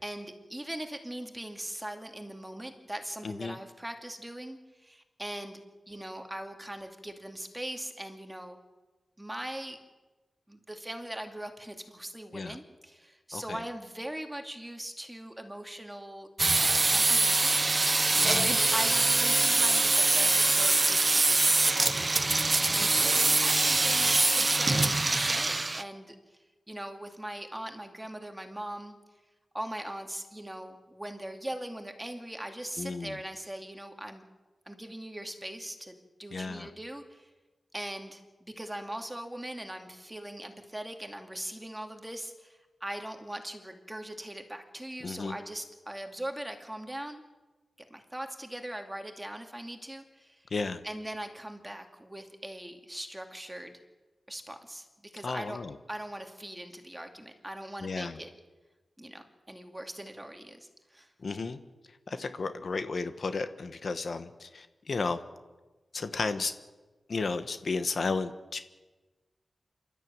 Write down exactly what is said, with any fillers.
And even if it means being silent in the moment, that's something that Mhm. I've practiced doing. And, you know, I will kind of give them space and, you know, my the family that I grew up in, it's mostly Yeah. women. So I Okay. am very much used to emotional confrontation. And I have learned sometimes that the best approach is to just be silent until actually things can settle into place. And, you know, with my aunt, my grandmother, my mom, all my aunts, you know, when they're yelling, when they're angry, I just sit there Mm. and I say, you know, I'm I'm giving you your space to do what you need to Yeah. do. And because I'm also a woman and I'm feeling empathetic and I'm receiving all of this, I don't want to regurgitate it back to you. So I Mhm. just I absorb it, I calm down, get my thoughts together, I write it down if I need to, Yeah. and then I come back with a structured response because Oh, I don't wow. I don't want to feed into the argument. I don't want to Yeah. make it, you know, any worse than it already is. Mhm. That's a gr a great way to put it, and because, um, you know, sometimes, you know, just being silent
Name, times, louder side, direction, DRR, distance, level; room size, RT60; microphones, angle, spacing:
voice 1, 0.0-5.6 5.9-8.6 9.2-9.8 10.5-16.3 16.5-22.4 22.8-26.4 26.7-29.0 29.5-34.2 34.7-37.3 37.7-47.2 47.9-50.5 50.8-53.8 54.3-55.6 55.9-58.3 59.0-61.1, right 1 dB, 10° right, 4 dB, 2.4 m, -40 dB
voice 2, 3.2-3.6 12.3-12.6 13.3-13.6 18.2-18.5 24.6-24.9 32.8-33.2 36.3-36.7 45.0-45.3 50.5-50.8 55.2-55.8 57.8-58.2 61.2-61.6 62.1-65.2 65.9-66.5 67.1-68.6, left 4 dB, 60° left, 9 dB, 1.2 m, -33 dB
sound 1, 16.4-25.8, right 2 dB, 30° right, 0.7 m, -24 dB
27.0 x 13.0 x 9.0 m, 1.2 s
wide cardioid pair, 120°, 0 cm